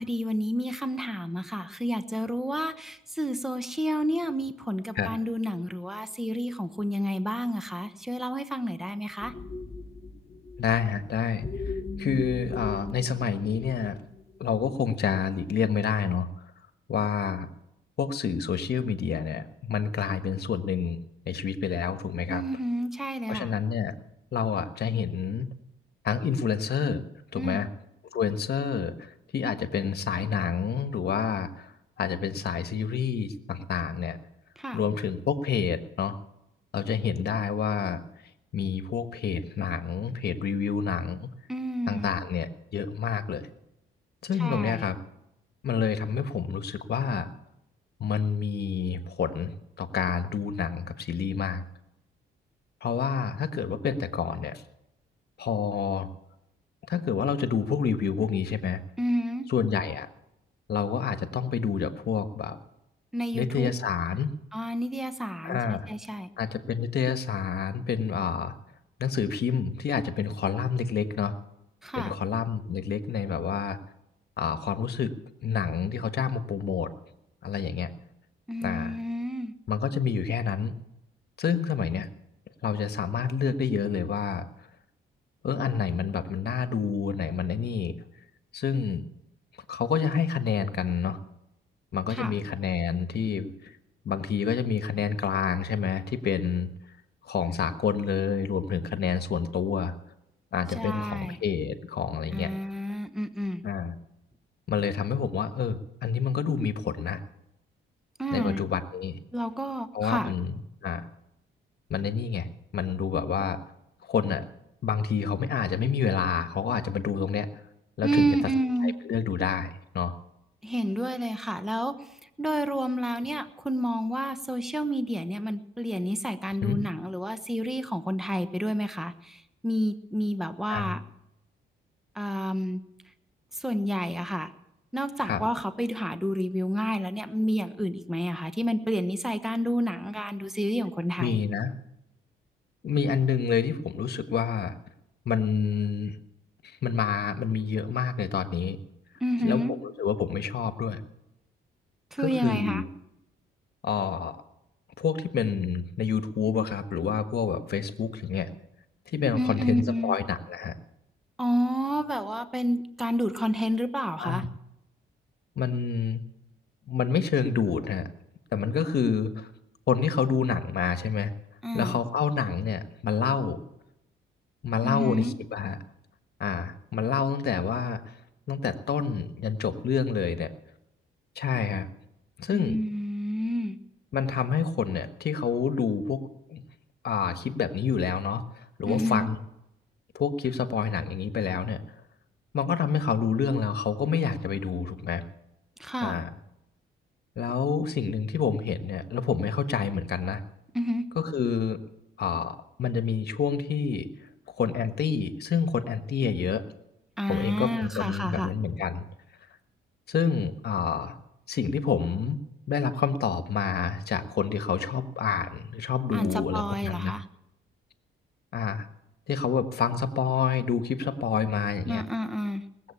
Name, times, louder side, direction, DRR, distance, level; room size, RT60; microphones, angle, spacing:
voice 1, 0.0-9.3 22.3-23.5 27.3-27.6 34.6-34.8 41.5-42.1 44.4-44.8 59.0-59.5 63.1-63.7 64.5-66.3 71.8-72.1 78.5-79.5 92.1-92.4 100.7-101.4 102.3-103.6 108.2-108.6 109.3-110.3 118.0-118.9 120.6-121.9 122.4-131.0 132.1-132.8 133.5-134.5 134.9-141.4 149.2-149.8 152.1-152.8 159.4-160.2 161.4-164.4 171.6-172.0 174.8-175.4 182.5-183.8 188.8-189.3 195.8-196.2 200.7-201.0 207.2-208.5 216.1-217.2 221.9-222.6, equal, ahead, 11 dB, 1.1 m, -30 dB
sound 1, 9.2-14.9 15.2-15.5, left 4 dB, 30° left, 1.0 m, -38 dB
voice 2, 10.6-11.7 12.0-14.0 14.4-16.3 16.9-17.5 18.0-21.0 21.3-22.4 23.3-23.9 24.3-25.5 26.0-27.0 27.3-27.7 28.1-31.7 32.0-34.2 34.7-36.2 36.7-38.0 38.5-41.3 41.9-43.5 44.2-45.0 45.6-47.3 48.0-49.5 49.8-51.6 52.8-54.6 55.4-56.1 56.9-58.8 59.5-60.1 60.7-62.6 63.3-64.3 65.4-65.9 66.4-68.5 69.0-71.3 72.0-73.8 74.4-75.1 75.4-76.9 77.4-77.9 78.6-79.0 79.7-80.7 81.4-82.1 82.6-84.5 85.4-87.9 88.5-89.1 89.7-91.2 91.9-93.5 94.0-96.7 97.2-99.9 100.5-102.5 103.6-103.9 104.7-107.2 108.3-109.2 109.9-111.0 111.9-112.5 112.7-113.6 114.0-114.4 114.8-117.5 118.0-118.3 118.8-120.1 126.6-126.8 130.7-131.0 135.3-135.4 141.2-141.7 142.8-144.7 145.2-146.2 146.6-148.8 149.4-151.0 152.2-152.9 153.8-154.4 155.0-158.5 159.1-160.7 164.2-164.5 165.6-166.2 166.9-168.1 168.5-169.5 169.9-171.3 171.7-173.6 174.6-175.8 176.4-178.1 178.5-180.5 181.3-181.9 182.4-182.8 184.1-186.2 186.5-186.6 187.0-189.4 190.1-191.8 192.5-195.2 196.0-196.3 197.4-200.4 201.1-201.8 202.2-204.1 204.5-206.6 207.3-209.0 210.1-211.2 211.5-212.4 212.7-217.1 218.5-218.9 219.3-222.0, left 7 dB, 55° left, 11 dB, 1.3 m, -28 dB
20.0 x 7.7 x 8.4 m, 0.84 s
cardioid pair, 90°, 20 cm